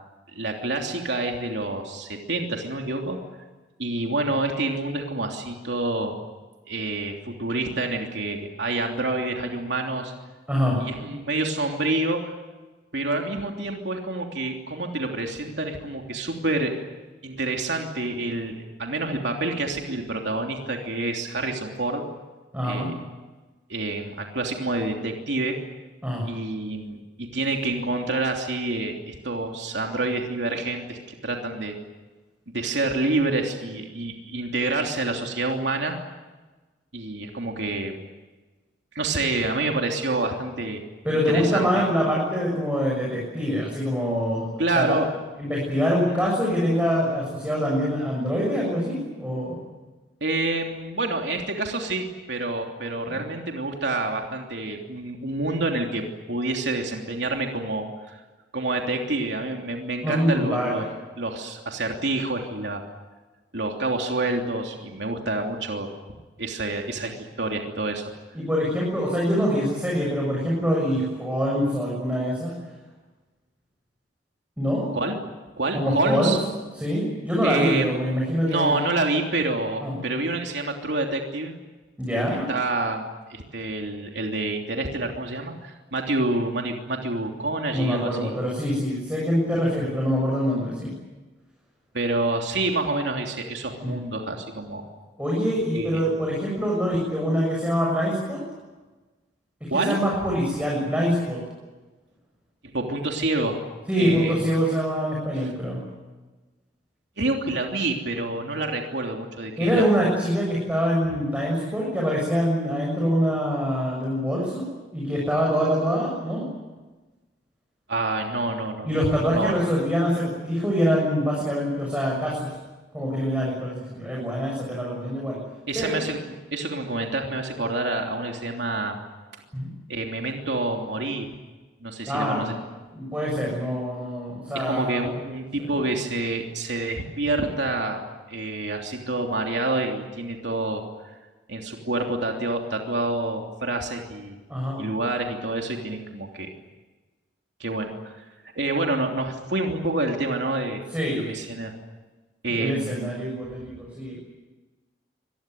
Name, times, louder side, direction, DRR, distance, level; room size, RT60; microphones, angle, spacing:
voice 1, 0.3-3.2 3.8-6.2 6.7-10.1 10.8-12.3 12.9-16.7 17.2-22.0 22.6-22.9 23.7-25.5 26.2-31.8 32.5-35.9 36.9-38.0 38.9-40.8 41.3-41.7 44.6-45.1 50.2-58.2 58.5-60.8 61.2-62.8 63.5-65.9 66.4-68.1 74.9-75.1 75.6-76.4 77.4-78.2 78.4-81.5 82.5-88.3 91.9-94.8 95.7-96.0 99.7-100.0 102.7-103.6 104.0-104.3 107.2-109.8 117.9-118.9 119.3-119.6 125.7-126.2 126.5-129.0 129.9-131.3 131.8-132.5 134.5-138.0 138.3-140.8 141.5-144.4 144.8-146.5 147.6-148.2 148.5-150.8 151.1-151.7 152.4-153.1, right 2 dB, 75° right, 2 dB, 3.2 m, -27 dB
voice 2, 10.5-10.8 22.5-22.9 26.0-26.3 41.0-44.5 44.8-44.9 45.4-49.6 53.1-53.2 60.0-60.9 68.3-72.5 74.6-74.9 75.7-76.3 76.8-78.7 79.8-80.0 82.0-82.5 87.7-90.9 93.8-94.0 95.2-98.4 99.7-101.4 103.9-105.9 109.6-114.6 114.9-116.4 118.8-122.5 122.9-125.4 125.7-126.0 129.5-129.7 132.1-132.5 132.9-135.1 135.6-135.8 144.5-144.9 150.9-151.3 152.5-154.3, equal, 10° right, -3 dB, 7.0 m, -25 dB
25.5 x 21.0 x 9.3 m, 1.2 s
head